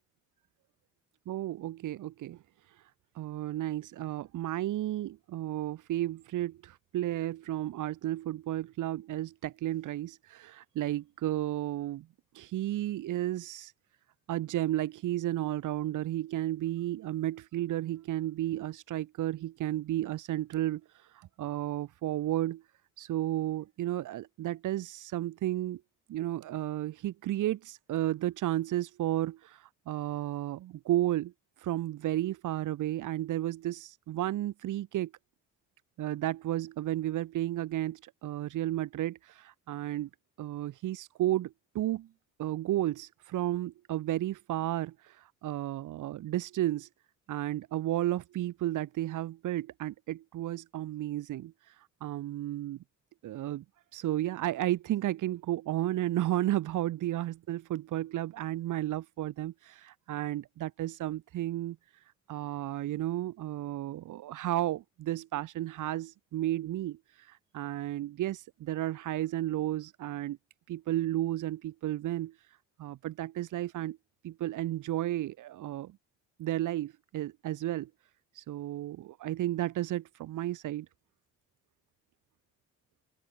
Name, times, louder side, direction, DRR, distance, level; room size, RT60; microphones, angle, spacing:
voice 1, 1.3-2.4 3.1-12.1 12.3-13.7 14.3-22.6 23.0-25.8 26.1-31.3 31.6-35.1 36.0-40.1 40.4-42.1 42.4-46.9 47.3-52.8 53.2-53.6 53.9-61.8 62.3-70.4 70.7-72.3 72.8-74.0 74.2-76.0 76.4-77.9 78.3-80.9, right 14 dB, 85° right, 7.4 m, -33 dB
open air
cardioid pair, 90°, 30 cm